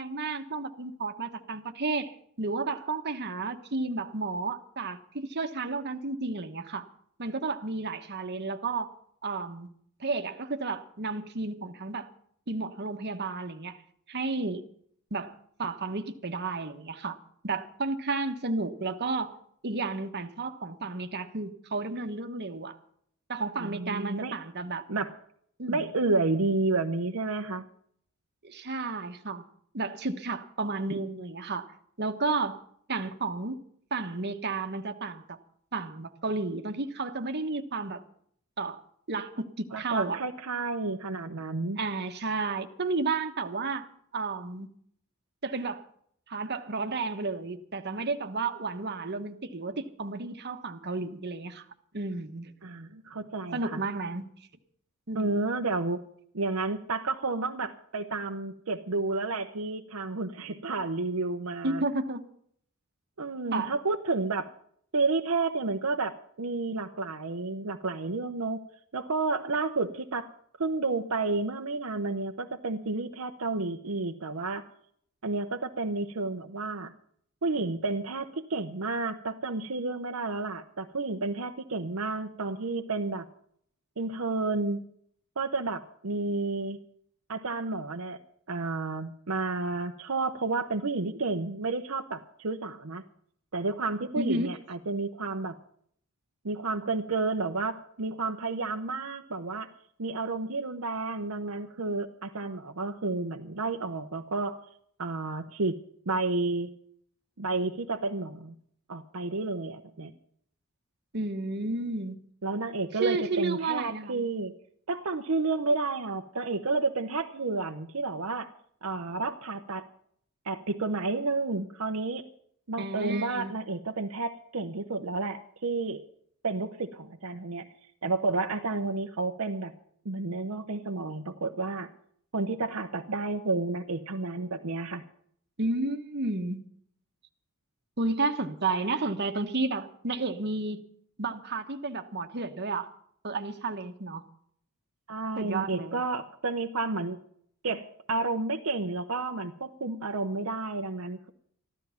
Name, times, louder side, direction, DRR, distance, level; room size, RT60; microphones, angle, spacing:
voice 1, 0.0-6.9 7.2-8.9 9.2-9.7 10.0-12.1 12.5-13.8 14.1-14.6 15.1-17.2 17.4-19.4 19.6-22.8 23.3-24.8 25.6-25.8 28.4-29.4 29.7-31.7 32.0-32.6 32.9-33.6 33.9-35.4 35.7-38.0 38.6-38.8 39.1-40.2 41.8-43.9 44.1-44.7 45.4-45.8 46.3-51.7 51.9-52.5 53.5-54.3 55.1-55.3 61.6-62.2 63.5-63.8 94.2-94.5 111.1-112.2 112.9-114.3 122.8-123.5 135.6-136.6 138.0-140.8 141.2-142.9 143.2-144.2 145.4-145.9, right 3 dB, 50° right, 7 dB, 1.3 m, -32 dB
voice 2, 23.6-24.3 24.9-25.1 25.7-27.7 39.7-41.8 52.6-53.8 55.1-56.0 56.3-61.8 63.2-64.5 64.9-68.6 68.9-70.3 70.6-74.7 75.2-76.9 77.4-83.3 84.0-84.8 85.4-86.8 87.3-88.2 88.5-93.0 93.5-95.6 96.4-99.7 100.0-104.6 105.0-105.8 106.1-106.7 107.4-108.5 108.9-110.1 112.4-114.5 114.9-118.5 118.8-119.9 120.4-122.3 122.7-126.0 126.4-127.7 128.0-129.7 130.0-131.9 132.3-135.0 145.1-147.2 147.6-151.3, right 3 dB, 70° right, 4 dB, 0.9 m, -31 dB
14.5 x 13.0 x 5.8 m, 0.64 s
head